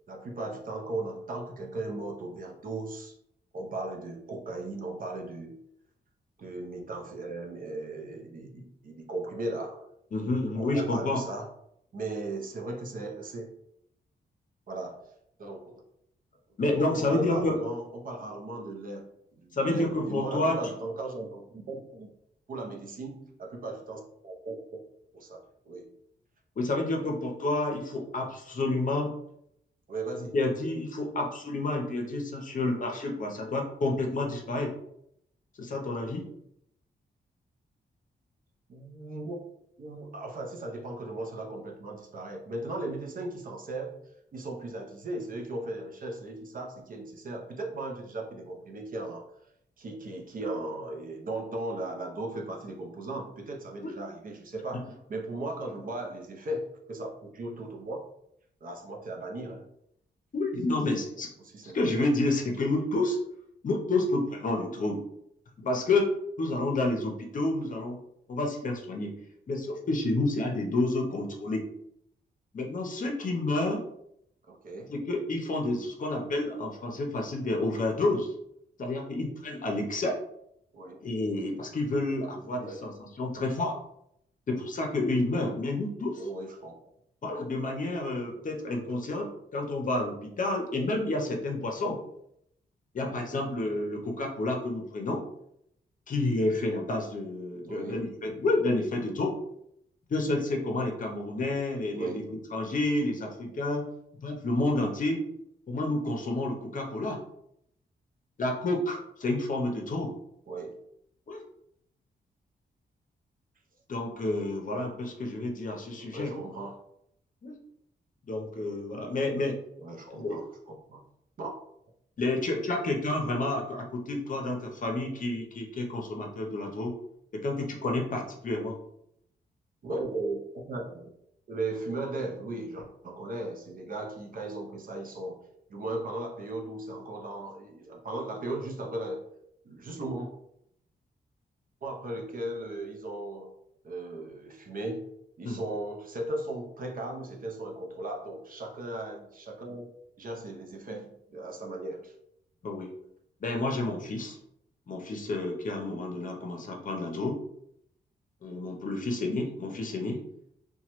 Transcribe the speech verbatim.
La plupart du temps, quand on entend que quelqu'un est mort d'overdose, on parle de cocaïne, on parle de, de méthamphétamine, des, des comprimés là. Mm-hmm. Oui, je comprends. Ça, mais c'est vrai que c'est... Voilà. Donc, mais donc, ça veut dire que... On parle rarement de l'air. Ça veut dire que pour toi... Quand j'entends pour la médecine, la plupart du temps, c'est pour ça. Oui. Oui, ça veut dire que pour toi, il faut absolument... Oui, interdire, il faut absolument interdire ça sur le marché, quoi. Ça doit complètement disparaître. C'est ça ton avis? Enfin, si ça dépend que de moi, ça doit complètement disparaître. Maintenant, les médecins qui s'en servent, ils sont plus avisés. C'est eux qui ont fait les recherches, c'est eux qui savent ce qui est nécessaire. Peut-être moi, j'ai déjà pris des comprimés qui en, qui, qui, qui en, dont, dont la, la drogue fait partie des composants. Peut-être ça m'est déjà arrivé, je ne sais pas. Mais pour moi, quand je vois les effets que ça produit autour de moi, là, c'est moi qui à bannir. Oui, non, mais ce que je veux dire, c'est que nous tous, nous tous, nous prenons le trouble. Parce que nous allons dans les hôpitaux, nous allons, on va se faire soigner. Mais sauf que chez nous, c'est à des doses contrôlées. Maintenant, ceux qui meurent, okay, c'est qu'ils font des, ce qu'on appelle en français facile des overdoses. C'est-à-dire qu'ils prennent à l'excès, oui, et parce qu'ils veulent avoir des sensations très fortes. C'est pour ça qu'ils meurent. Mais nous tous, oui, je comprends. Voilà, de manière euh, peut-être inconsciente, quand on va à l'hôpital, et même il y a certaines boissons. Il y a par exemple le, le Coca-Cola que nous prenons, qui est fait à base de, de, oui, d'un effet de trop. Dieu seul sait comment les Camerounais, les, les, les étrangers, les Africains, bref, le monde entier, comment nous consommons le Coca-Cola. La coke, c'est une forme de trop. Oui. Oui. Donc, euh, voilà un peu ce que je vais dire à ce sujet. Oui, je comprends. Donc, euh, voilà. Mais, mais ouais, je comprends, je comprends. Bon. Les, tu, tu as quelqu'un vraiment à, à côté de toi dans ta famille qui, qui, qui est consommateur de la drogue, quelqu'un que tu connais particulièrement? Oui, les fumeurs d'air, oui, j'en connais. C'est des gars qui, quand ils ont pris ça, ils sont, du moins pendant la période où c'est encore dans, pendant la période juste après, la, juste le moment après lequel euh, ils ont euh, fumé. Ils sont, certains sont très calmes, certains sont incontrôlables. Donc, chacun, chacun gère ses, les effets à sa manière. Ben oui. Ben, moi, j'ai mon fils. Mon fils euh, qui, à un moment donné, a commencé à prendre la drogue. Euh, mon, le fils aîné, mon fils aîné.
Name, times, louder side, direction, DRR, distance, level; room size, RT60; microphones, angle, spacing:
voice 1, 0.1-3.1 3.5-5.6 6.4-9.8 10.5-11.5 11.9-13.5 14.7-15.0 15.4-15.7 16.8-19.1 19.4-22.1 22.5-24.8 25.1-25.4 25.7-25.9 29.9-30.4 38.7-39.4 39.8-44.0 44.3-49.2 49.8-58.1 58.6-59.7 61.4-62.1 74.5-74.9 80.7-81.0 82.6-82.8 86.2-86.7 97.7-98.1 101.9-102.3 110.5-110.8 116.1-116.8 119.8-121.0 121.4-121.5 129.8-131.1 131.5-135.4 135.7-139.2 139.6-140.3 141.8-143.5 143.8-145.1 145.4-149.9 150.2-152.1 157.0-157.1, right 2 dB, 50° right, 1 dB, 0.6 m, -37 dB
voice 2, 10.1-11.2 16.6-17.6 19.5-20.6 26.6-29.1 30.3-34.7 35.6-36.3 53.8-53.9 60.3-61.3 61.7-63.2 63.6-65.0 65.6-66.1 66.4-68.0 68.3-69.1 69.5-71.7 72.5-73.8 74.9-78.3 78.8-80.2 81.0-83.8 84.5-86.2 87.2-92.0 92.9-95.2 96.1-99.4 100.1-102.2 102.5-103.8 104.2-105.2 105.7-107.2 108.4-110.1 111.3-111.4 113.9-116.3 117.4-117.6 118.3-119.6 120.1-120.4 122.2-126.9 127.3-128.7 145.4-145.6 152.6-152.9 153.4-154.4 154.9-157.4 158.4-160.2, left 2 dB, 45° left, 1 dB, 0.6 m, -29 dB
3.0 x 2.2 x 2.9 m, 0.75 s
wide cardioid pair, 110°, 19 cm